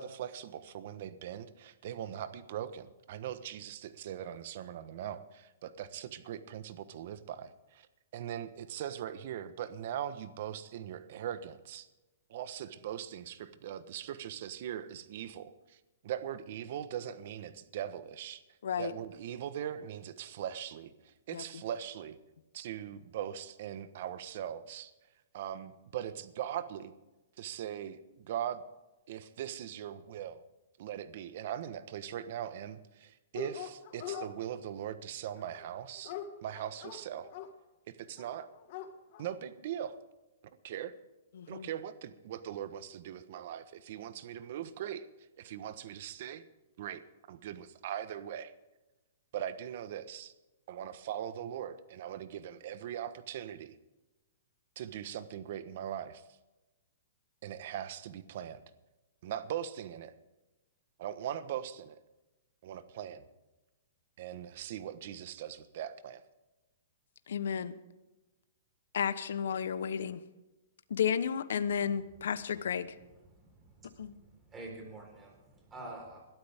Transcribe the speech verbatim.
flexible for when they bend, they will not be broken. I know Jesus didn't say that on the Sermon on the Mount, but that's such a great principle to live by. And then it says right here, but now you boast in your arrogance. All such boasting, script, uh, the scripture says here, is evil. That word evil doesn't mean it's devilish. Right. That word evil there means it's fleshly. It's mm-hmm. fleshly to boast in ourselves. Um, but it's godly to say, God, if this is your will, let it be. And I'm in that place right now, Em. If it's the will of the Lord to sell my house, my house will sell. If it's not, no big deal. I don't care. I don't care what the what the Lord wants to do with my life. If he wants me to move, great. If he wants me to stay, great. I'm good with either way. But I do know this. I want to follow the Lord, and I want to give him every opportunity to do something great in my life. And it has to be planned. I'm not boasting in it. I don't want to boast in it. I want to plan and see what Jesus does with that plan. Amen. Action while you're waiting. Daniel and then Pastor Greg. Hey, good morning, Em. Uh,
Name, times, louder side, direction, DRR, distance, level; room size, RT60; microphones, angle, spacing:
voice 1, 0.0-7.9 8.1-11.9 12.3-18.4 18.8-22.2 22.5-24.9 25.3-26.9 27.4-28.6 29.1-30.4 30.8-36.1 36.4-37.3 37.9-38.5 39.2-40.0 40.6-40.9 41.5-45.1 45.4-46.4 46.8-47.0 47.3-48.5 49.3-50.3 50.7-53.7 54.8-56.2 57.4-58.6 59.2-60.1 61.0-62.0 62.6-63.2 64.2-66.2, right 10 dB, 55° right, 12 dB, 1.2 m, -40 dB
Dog, 33.3-34.3 35.4-37.5 38.2-38.3 38.5-39.3, left 10 dB, 45° left, 1.8 m, -42 dB
voice 2, 41.3-41.7 67.3-67.8 68.9-70.2 70.9-73.0 74.0-74.2, left 7 dB, 75° left, 13 dB, 1.0 m, -32 dB
voice 3, 71.7-72.3 72.9-73.0 73.4-73.6 74.5-76.2, right 2 dB, 15° right, 0 dB, 4.3 m, -47 dB
21.0 x 12.5 x 3.6 m, 1.0 s
hypercardioid pair, 150°, 0 cm